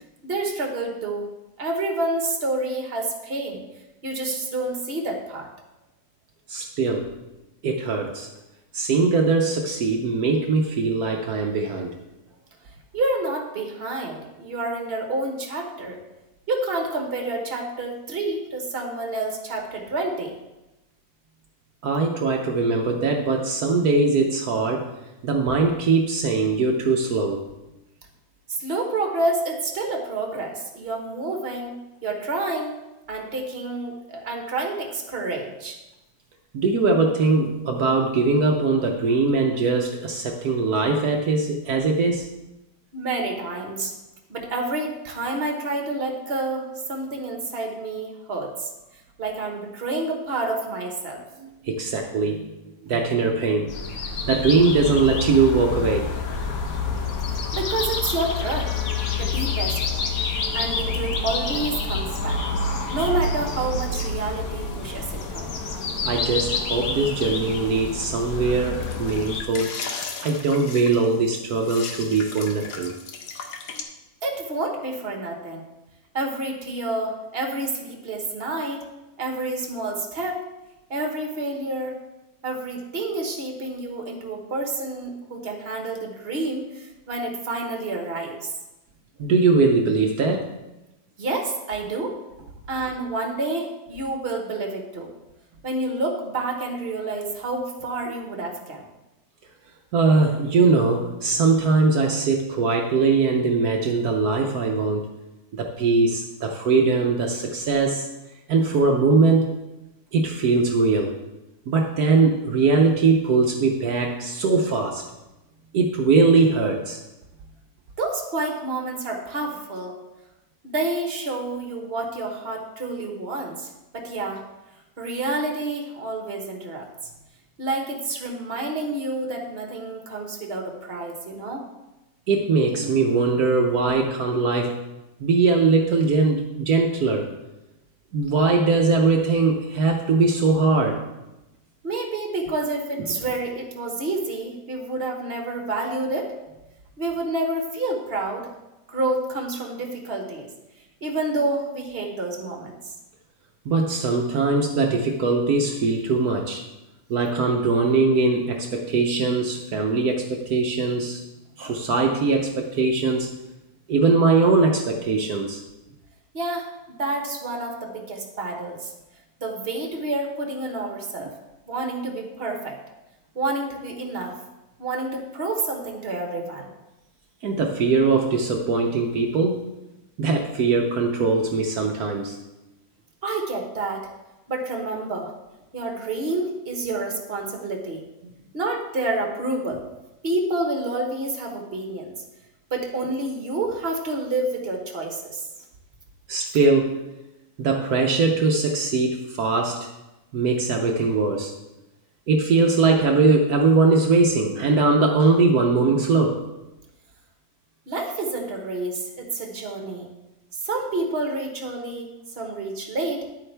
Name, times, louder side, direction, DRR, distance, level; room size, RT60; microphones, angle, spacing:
voice 1, 0.2-1.3 1.6-3.6 4.0-5.5 12.9-16.0 16.5-20.4 28.6-31.7 32.0-32.7 33.1-35.8 42.9-43.9 44.3-48.7 49.2-51.2 57.3-58.7 59.1-60.1 60.5-62.4 62.9-65.5 73.3-73.4 74.2-75.6 76.1-78.8 79.2-80.4 80.9-81.9 82.4-88.5 91.2-92.2 92.7-95.1 95.6-98.9 118.0-120.0 120.6-124.4 125.0-126.9 127.6-131.6 141.8-146.3 147.0-148.5 148.9-150.5 151.0-152.9 166.3-168.9 169.4-171.3 171.7-172.8 173.3-174.4 174.8-176.7 183.2-184.1 184.5-185.3 185.7-188.0 188.5-189.8 190.2-192.1 192.7-195.4 207.9-210.1 210.6-212.1 212.4-213.2, right 2 dB, 40° right, 2 dB, 1.5 m, -28 dB
voice 2, 6.5-7.1 7.6-8.3 8.7-11.9 21.8-24.9 25.2-27.4 36.5-42.3 51.6-52.5 52.8-56.1 66.0-69.7 70.2-72.9 89.2-90.5 99.9-105.1 105.5-108.1 108.5-109.5 110.1-111.1 111.7-115.0 115.7-117.0 132.3-134.8 135.2-137.3 138.1-141.0 153.6-156.6 157.1-161.2 161.6-163.3 163.9-165.6 177.4-179.7 180.2-182.4 196.3-197.0 197.6-199.9 200.3-201.5 202.3-206.4, right 3 dB, 70° right, 2 dB, 1.3 m, -21 dB
sound 1, 53.7-69.4, left 4 dB, 65° left, 1.4 m, -28 dB
sound 2, 68.8-73.8, left 5 dB, 80° left, 1.5 m, -36 dB
10.5 x 8.5 x 3.4 m, 0.98 s
omnidirectional pair, 1.7 m